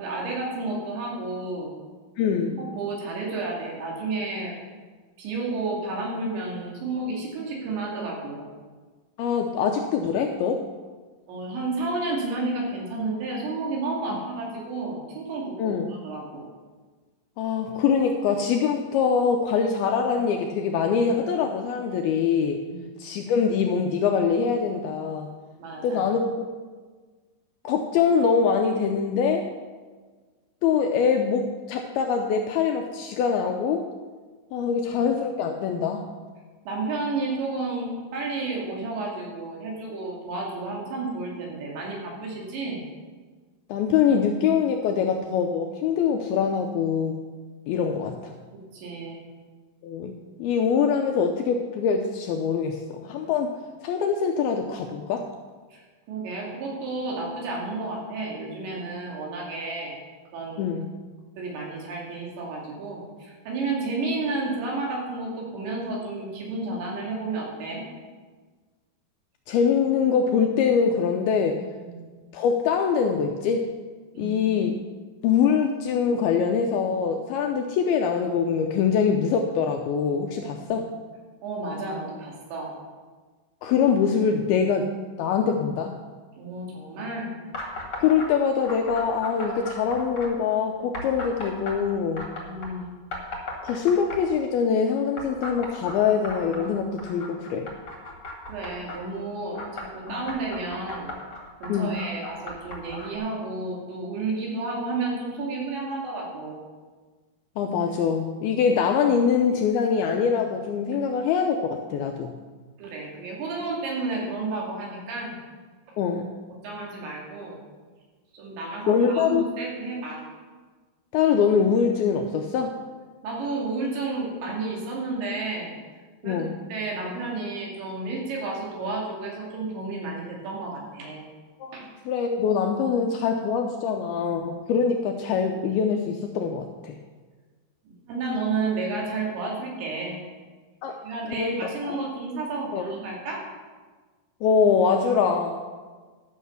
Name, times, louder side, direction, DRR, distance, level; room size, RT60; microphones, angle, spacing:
voice 1, 0.0-1.7 2.6-4.6 5.2-8.5 11.3-16.5 22.7-22.9 25.6-26.0 34.7-35.0 36.7-42.8 48.5-49.2 55.7-60.0 60.3-60.7 61.4-67.8 71.8-72.0 74.1-74.5 80.4-80.9 81.4-82.7 86.4-87.3 92.4-92.9 98.5-101.1 101.6-106.6 112.8-115.4 116.6-117.6 118.3-120.2 123.2-125.7 126.2-131.2 131.7-131.9 137.9-140.2 141.0-143.4, right 3 dB, 85° right, -2 dB, 4.6 m, -31 dB
voice 2, 2.2-2.6 9.2-10.6 14.1-14.2 15.6-15.9 17.4-22.6 23.0-25.3 25.8-26.5 27.6-29.5 30.6-33.9 34.5-36.0 43.7-47.2 47.7-48.4 49.8-50.1 50.4-53.5 53.8-55.3 60.6-60.9 69.5-71.6 72.3-73.7 74.2-74.7 75.2-80.9 83.6-84.9 85.2-85.9 88.0-92.3 93.6-97.7 100.1-100.2 101.7-102.0 107.6-112.3 116.0-116.3 118.9-119.4 121.1-122.8 126.2-126.6 131.6-131.7 132.1-137.0 140.8-141.0 141.4-142.0 142.7-142.9 144.4-145.6, left 6 dB, 80° left, 3 dB, 2.2 m, -24 dB
sound 1, 87.5-88.3 88.6-90.3 90.9-92.7 93.1-94.4 95.2-99.0 99.5-103.2, left 1 dB, 45° left, 1.4 m, -37 dB
12.0 x 6.4 x 6.9 m, 1.4 s
omnidirectional pair, 5.0 m